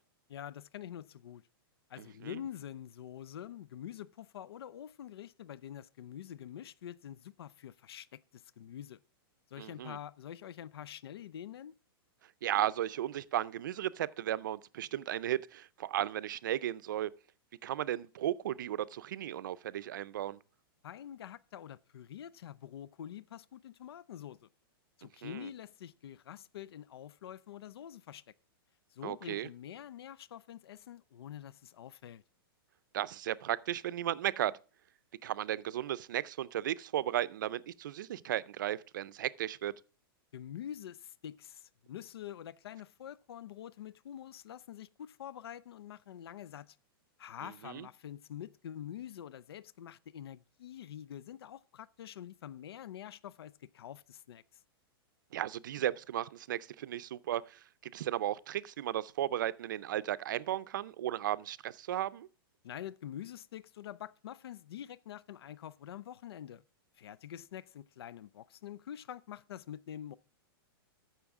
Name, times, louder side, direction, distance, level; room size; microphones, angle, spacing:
voice 1, 0.3-1.4 1.9-9.0 9.5-11.7 20.8-24.5 25.0-28.2 28.9-32.2 40.3-46.8 47.2-54.6 62.6-66.6 67.0-70.2, left 10 dB, 90° left, 0.5 m, -46 dB
voice 2, 2.0-2.4 9.6-10.0 12.4-17.1 17.6-20.4 25.2-25.5 29.0-29.5 32.9-34.5 35.2-39.7 47.4-47.9 55.3-62.3, right 12 dB, 55° right, 0.5 m, -35 dB
14.0 x 5.8 x 3.6 m
supercardioid pair, 180°, 13 cm